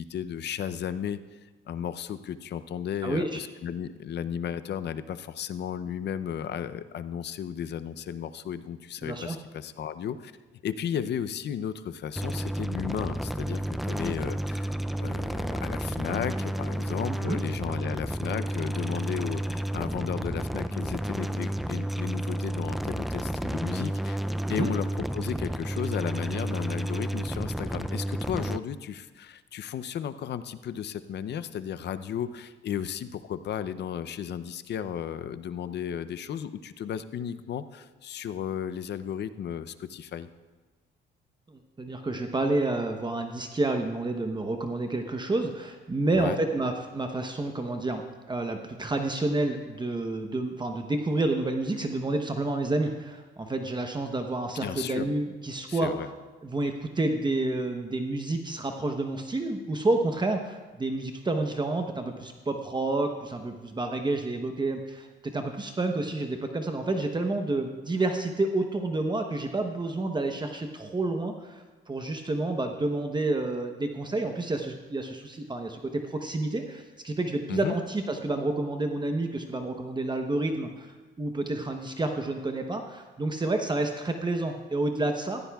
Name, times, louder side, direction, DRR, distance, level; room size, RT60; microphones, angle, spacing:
voice 1, 0.0-1.4 1.7-10.3 10.6-14.7 15.0-24.2 24.5-40.3 46.1-46.4 54.6-55.1 55.7-56.1 77.5-77.8, left 9 dB, 60° left, 12 dB, 0.6 m, -34 dB
voice 2, 3.0-3.4 9.0-9.4 17.2-17.4 24.5-24.7 41.5-55.9 56.4-85.4, right 2 dB, 20° right, 4 dB, 0.9 m, -29 dB
sound 1, 12.2-28.6, right 1 dB, ahead, 0.4 m, -31 dB
16.0 x 14.5 x 2.3 m, 1.3 s
cardioid pair, 90°, 20 cm